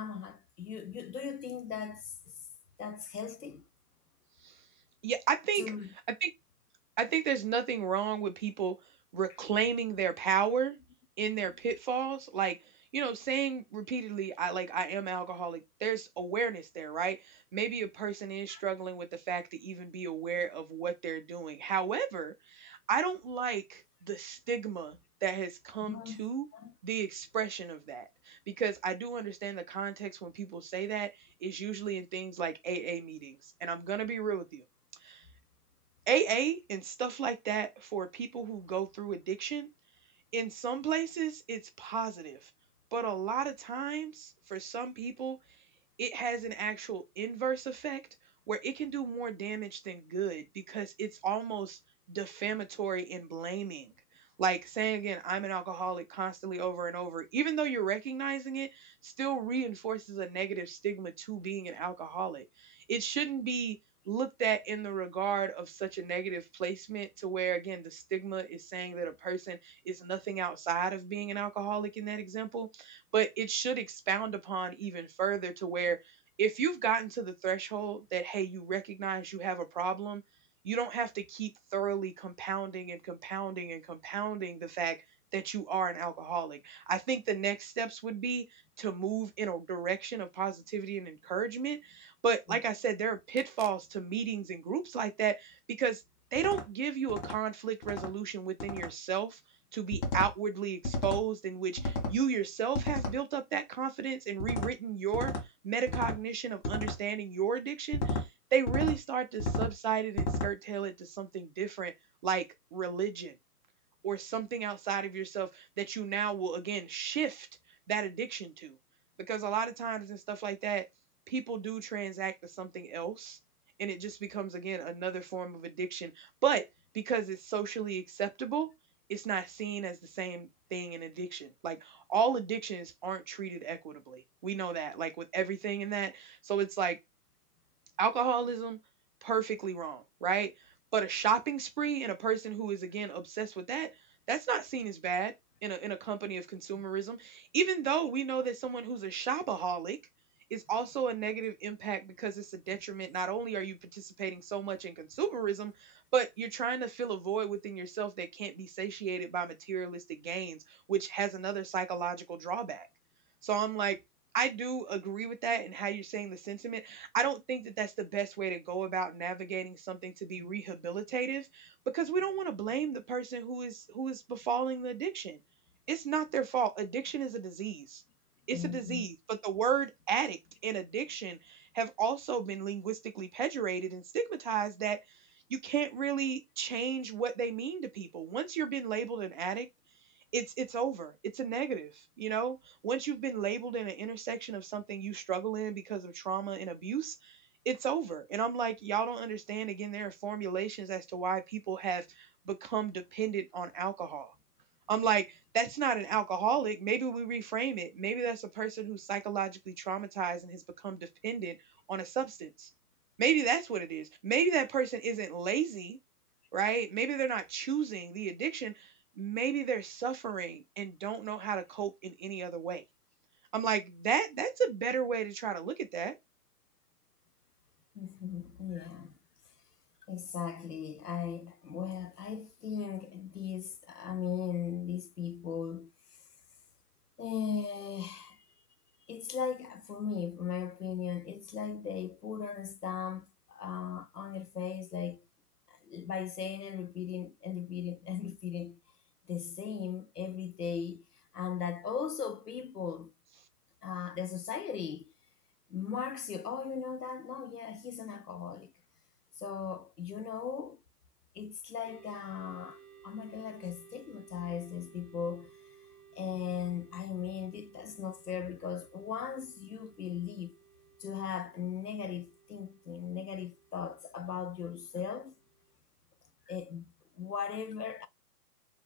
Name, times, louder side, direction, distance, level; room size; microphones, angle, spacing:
voice 1, 0.0-2.1 2.8-3.6 5.5-5.9 9.3-9.4 11.4-11.6 18.5-18.6 25.9-26.8 52.5-52.6 92.5-92.6 146.7-146.8 170.4-170.5 178.5-179.1 227.9-229.1 230.1-235.9 237.2-238.4 239.1-245.2 245.7-248.8 249.3-251.0 251.3-253.1 253.8-255.1 255.7-258.7 259.4-260.8 261.3-265.5 266.1-270.6 271.0-275.3 276.5-278.1, left 7 dB, 80° left, 0.9 m, -38 dB
voice 2, 5.0-5.7 6.2-6.3 7.0-8.8 9.1-10.8 11.2-12.6 12.9-26.5 26.8-34.6 35.0-35.2 36.1-39.7 40.3-42.5 42.9-45.4 46.0-48.0 48.5-51.8 52.1-53.9 54.4-63.8 64.1-80.2 80.6-85.0 85.3-96.0 96.3-99.4 99.7-105.3 105.6-111.9 112.2-113.3 114.0-117.5 117.9-118.8 119.3-120.8 121.3-123.4 123.8-126.7 126.9-128.7 129.1-137.0 138.0-138.8 139.2-140.5 140.9-143.9 144.3-145.3 145.6-150.0 150.5-162.9 163.4-164.0 164.3-175.4 175.9-178.0 178.5-185.0 185.5-189.7 190.3-197.4 197.7-204.3 204.9-211.6 211.9-212.7 213.2-216.0 216.5-222.8 223.5-226.2, right 7 dB, 30° right, 0.6 m, -33 dB
sound 1, 96.4-96.6 97.1-97.4 97.8-98.1 98.6-98.9 99.9-100.3 100.8-101.2 101.8-102.2 102.7-103.2 104.4-104.7 105.1-105.4 105.9-106.2 106.6-107.0 107.9-108.3 108.7-109.0 109.4-109.7 110.2-110.5, left 2 dB, 35° left, 1.5 m, -32 dB
sound 2, 261.8-275.7, right 8 dB, 5° left, 2.2 m, -59 dB
5.0 x 3.0 x 2.3 m
figure-of-eight pair, 130°, 46 cm